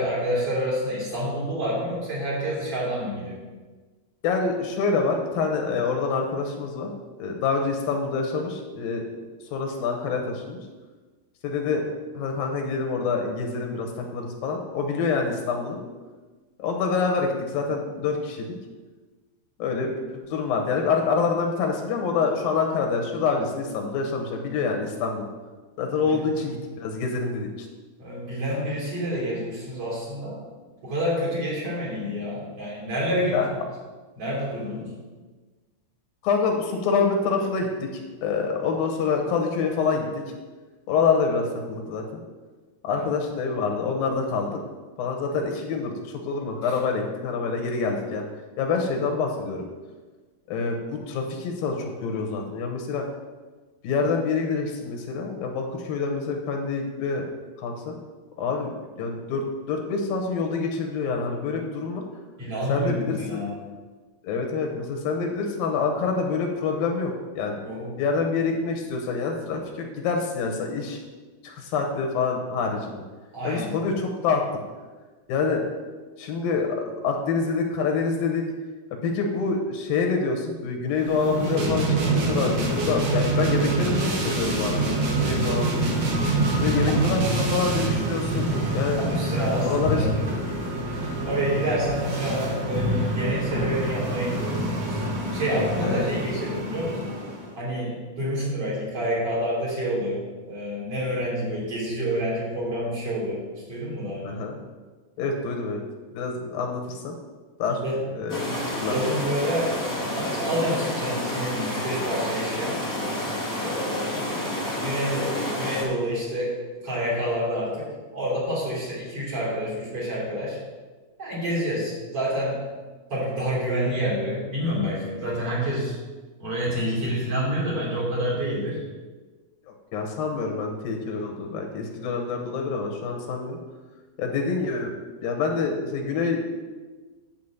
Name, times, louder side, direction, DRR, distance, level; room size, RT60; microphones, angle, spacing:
voice 1, 0.0-3.4 26.1-26.2 28.0-30.4 30.8-33.4 34.2-34.9 42.9-43.1 46.7-46.8 62.4-63.6 67.7-68.0 73.3-73.7 86.9-87.0 89.0-90.3 91.2-94.6 94.9-95.0 95.3-97.1 97.5-100.2 100.4-103.4 103.7-104.4 107.7-112.8 113.5-114.3 114.8-116.6 116.8-117.8 118.1-120.6 121.2-122.7 123.1-125.9 126.4-128.8, equal, 40° right, -7 dB, 4.0 m, -28 dB
voice 2, 4.2-6.9 7.2-9.0 9.5-10.6 11.4-11.9 12.1-15.8 16.6-18.5 19.6-25.3 25.8-27.5 33.3-33.5 36.2-40.1 40.9-42.0 42.8-44.5 45.0-48.2 48.6-49.7 50.5-53.0 53.8-57.3 57.6-58.0 58.4-58.7 59.0-62.0 62.7-63.4 64.2-67.6 68.0-71.0 71.4-73.0 73.4-74.5 75.3-75.6 76.2-78.4 79.0-86.0 86.6-89.0 89.6-90.1 90.4-90.6 95.8-96.0 104.2-104.6 105.2-105.8 106.1-107.2 107.6-107.8 108.1-109.0 129.7-133.6 134.2-134.9 135.2-136.6, left 4 dB, 80° left, 2 dB, 2.9 m, -26 dB
sound 1, 80.9-97.5, right 1 dB, 75° right, 5.4 m, -28 dB
sound 2, 81.6-88.0, right 5 dB, 55° right, 1.4 m, -26 dB
sound 3, 108.3-115.8, left 1 dB, 20° left, 0.5 m, -29 dB
9.5 x 4.7 x 7.3 m, 1.3 s
omnidirectional pair, 4.2 m